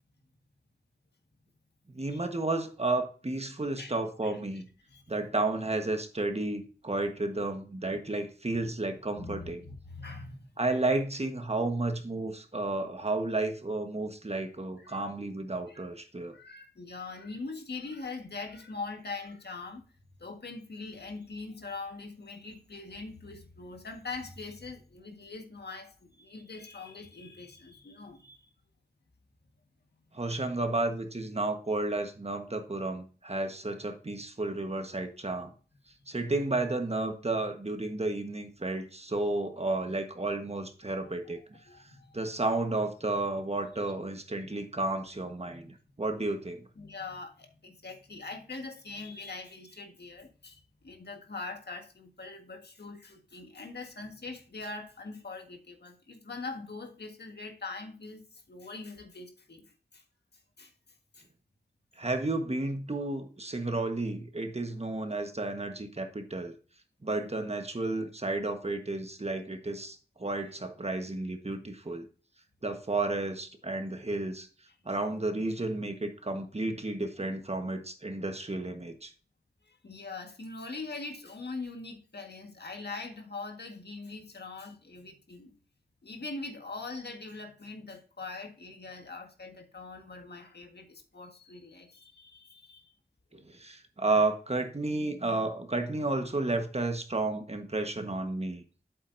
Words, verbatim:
Neemuch was a peaceful stop for me. The town has a steady, quiet rhythm that like feels like comforting. I liked seeing how much moves, uh, how life uh, moves like uh, calmly without rush there. Yeah, Nemus really has that small town charm. The open field and clean surroundings made it pleasant to explore. Sometimes places with less noise leave the strongest impressions, you know. Hoshangabad, which is now called as Navdapuram, has such a peaceful riverside charm. Sitting by the Navda during the evening felt so uh, like almost therapeutic. The sound of the water instantly calms your mind. What do you think? Yeah, exactly. I felt the same when I visited there. Eh, The ghats are simple but show shooting, and the sunsets they are unforgettable. It's one of those places where time feels slower in the best way. Have you been to Singrauli? It is known as the energy capital, but the natural side of it is like it is quite surprisingly beautiful. The forest and the hills around the region make it completely different from its industrial image. Yeah, Singrauli has its own unique balance. I liked how the greenery surrounds everything. Even with all the development, the quiet areas outside the town were my favorite spots to relax. Uh, Katni, uh, Katni also left a strong impression on me.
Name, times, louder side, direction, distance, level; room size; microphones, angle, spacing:
voice 1, 1.9-4.7 5.1-9.6 10.6-16.4 30.1-35.5 36.1-41.4 42.1-46.7 62.0-66.5 67.0-72.0 72.6-74.5 74.8-79.1 93.3-98.6, right 2 dB, 40° right, 1.4 m, -32 dB
voice 2, 9.2-10.5 14.8-15.1 15.7-15.8 16.3-19.8 20.2-28.5 40.8-41.1 41.4-42.2 45.5-45.6 46.7-60.0 60.6-60.7 61.1-61.3 79.6-85.5 86.0-92.9 93.3-93.4, left 3 dB, 80° left, 1.7 m, -42 dB
8.4 x 7.4 x 2.7 m
wide cardioid pair, 50°, 17 cm